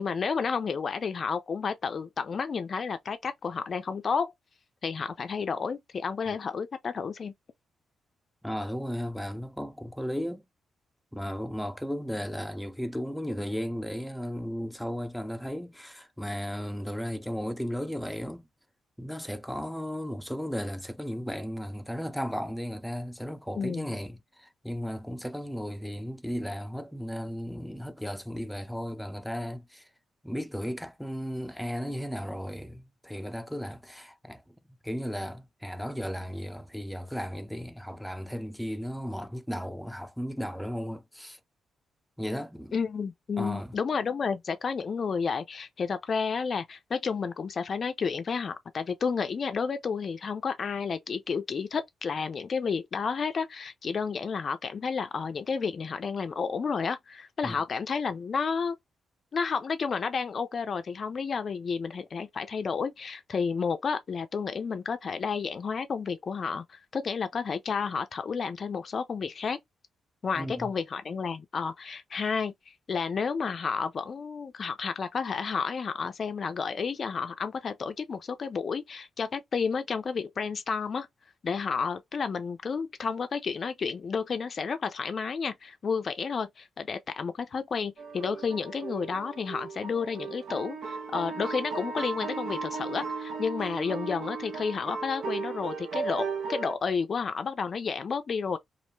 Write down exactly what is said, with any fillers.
Mà nếu mà nó hông hiệu quả thì họ cũng phải tự tận mắt nhìn thấy là cái cách của họ đang không tốt, thì họ phải thay đổi, thì ông có thể thử cái cách đó thử xem. À, đúng rồi ha bạn, nó có cũng có lý á. Mà mà cái vấn đề là nhiều khi tôi cũng có nhiều thời gian để ờ, sâu qua cho người ta thấy. Mà thực ra thì trong một cái team lớn như vậy á, nó sẽ có một số vấn đề là sẽ có những bạn mà người ta rất là tham vọng đi, người ta sẽ rất là khổ tiếng chẳng Ừm. hạn. Nhưng mà cũng sẽ có những người thì chỉ đi làm hết nên hết giờ xong đi về thôi, và người ta biết được cái cách A nó như thế nào rồi thì người ta cứ làm. À, kiểu như là à đó giờ làm gì rồi thì giờ cứ làm vậy đi, học làm thêm chi nó mệt nhức đầu, học nó nhức đầu đúng không, vậy đó. Ừm, ừm, Ờ, đúng rồi, đúng rồi, sẽ có những người vậy. Thì thật ra á là nói chung mình cũng sẽ phải nói chuyện với họ, tại vì tui nghĩ nha, đối với tui thì hông có ai là chỉ, kiểu, chỉ thích làm những cái việc đó hết á. Chỉ đơn giản là họ cảm thấy là, ờ, những cái việc này họ đang làm ổn rồi á, tức là họ ừ, cảm thấy là nó nó hông nói chung là nó đang ô kê rồi thì hông lý do vì gì mình phải phải phải thay đổi. Thì một á là tui nghĩ mình có thể đa dạng hóa công việc của họ, tức nghĩa là có thể cho họ thử làm thêm một số công việc khác ngoài cái ừ, công việc họ đang làm. Ờ, hai là nếu mà họ vẫn hoặc hoặc là có thể hỏi họ xem là gợi ý cho họ, ông có thể tổ chức một số cái buổi cho các team á, trong cái việc brainstorm á, để họ tức là mình cứ thông qua cái chuyện nói chuyện đôi khi nó sẽ rất là thoải mái nha, vui vẻ thôi, ờ, để tạo một cái thói quen. Thì đôi khi những cái người đó thì họ sẽ đưa ra những ý tưởng, ờ, đôi khi nó cũng có liên quan tới công việc thực sự á, nhưng mà dần dần á, thì khi họ có cái thói quen đó rồi thì cái độ cái độ ì của họ bắt đầu nó giảm bớt đi rồi.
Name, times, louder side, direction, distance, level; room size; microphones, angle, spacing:
voice 1, 0.0-4.3 4.8-7.3 23.6-23.9 42.7-58.8 59.3-69.6 70.2-81.1 81.4-98.6, left 5 dB, 50° left, 0.4 m, -31 dB
voice 2, 8.4-10.4 11.1-18.5 19.0-29.9 30.2-34.5 34.8-41.4 42.2-42.7 43.4-43.7 57.4-57.6 70.3-70.7, equal, ahead, 0.5 m, -35 dB
sound 1, 88.0-96.7, right 5 dB, 65° right, 0.4 m, -36 dB
2.4 x 2.1 x 3.0 m
hypercardioid pair, 40°, 0 cm